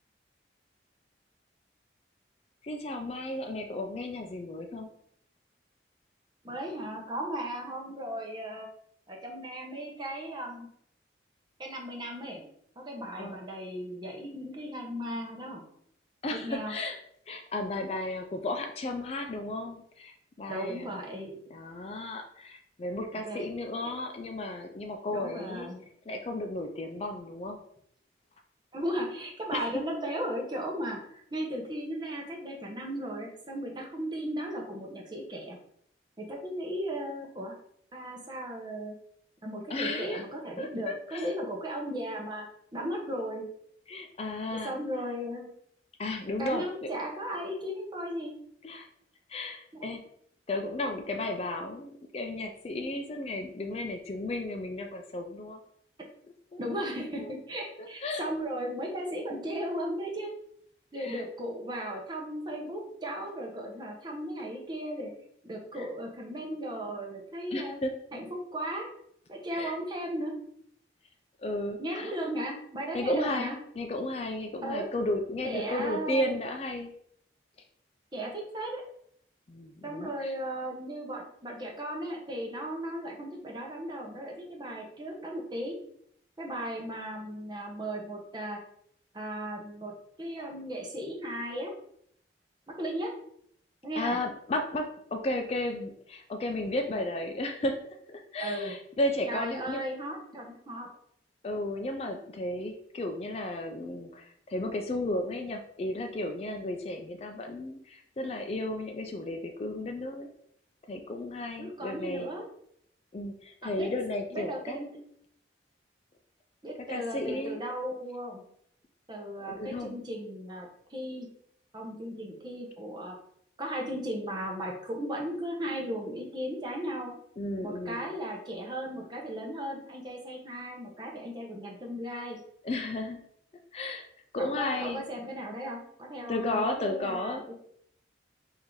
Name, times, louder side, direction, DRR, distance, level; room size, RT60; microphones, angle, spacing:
voice 1, 2.6-4.9 13.2-13.4 16.2-17.0 17.3-21.0 21.5-25.7 26.1-27.6 29.5-29.6 39.7-40.2 40.6-41.3 43.9-44.7 46.0-46.6 48.6-48.9 49.3-50.0 50.5-55.6 56.5-56.6 57.2-57.3 58.0-58.2 60.9-61.2 65.7-65.9 67.5-67.9 69.5-69.8 71.4-72.1 72.4-72.5 72.9-76.9 79.5-80.3 94.0-97.8 98.1-99.8 101.4-110.3 110.9-112.3 113.1-114.8 116.9-117.6 119.4-119.9 127.4-128.0 132.6-133.2 133.7-134.0 134.3-135.0 136.3-137.5, left 1 dB, 35° left, 4 dB, 0.4 m, -34 dB
voice 2, 6.4-8.7 9.1-10.7 11.6-12.4 12.8-15.6 16.3-16.7 20.5-21.4 23.2-23.5 25.1-25.9 28.7-35.6 36.2-37.5 37.9-38.9 39.4-42.5 42.7-43.4 44.5-45.5 46.4-48.3 49.8-49.9 56.6-60.3 60.9-65.1 65.4-67.8 68.1-68.9 69.3-70.3 71.8-73.6 74.6-74.9 75.4-76.3 78.1-78.8 79.8-85.8 86.4-88.6 89.1-89.9 90.2-91.7 92.8-93.1 93.8-94.2 98.4-98.7 99.3-100.9 111.6-112.5 113.6-113.9 114.3-114.9 116.6-118.4 119.1-121.3 121.7-123.2 123.6-127.1 127.6-132.4 134.4-137.5, equal, 25° right, 0 dB, 0.8 m, -36 dB
3.8 x 2.7 x 4.5 m, 0.69 s
head